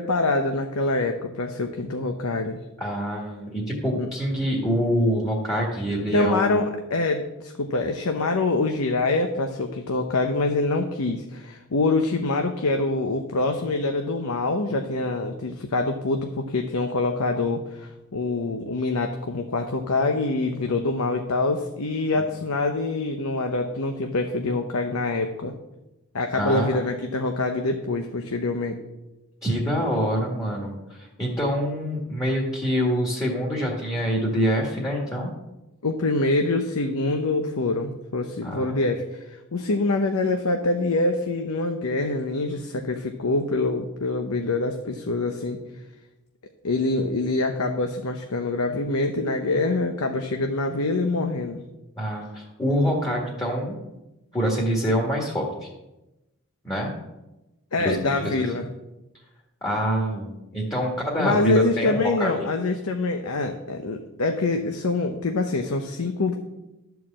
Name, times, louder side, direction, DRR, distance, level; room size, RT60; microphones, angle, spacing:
voice 1, 0.0-2.6 4.0-4.1 6.1-25.5 26.1-28.8 35.8-45.6 46.6-51.6 57.7-58.7 61.2-66.4, left 2 dB, 85° left, 5 dB, 0.8 m, -25 dB
voice 2, 2.8-6.6 26.3-26.8 29.4-35.3 38.4-38.7 52.0-53.8 54.3-55.7 56.6-56.9 57.9-58.3 59.6-62.5, equal, 15° left, -3 dB, 1.7 m, -25 dB
12.5 x 4.7 x 7.4 m, 0.99 s
head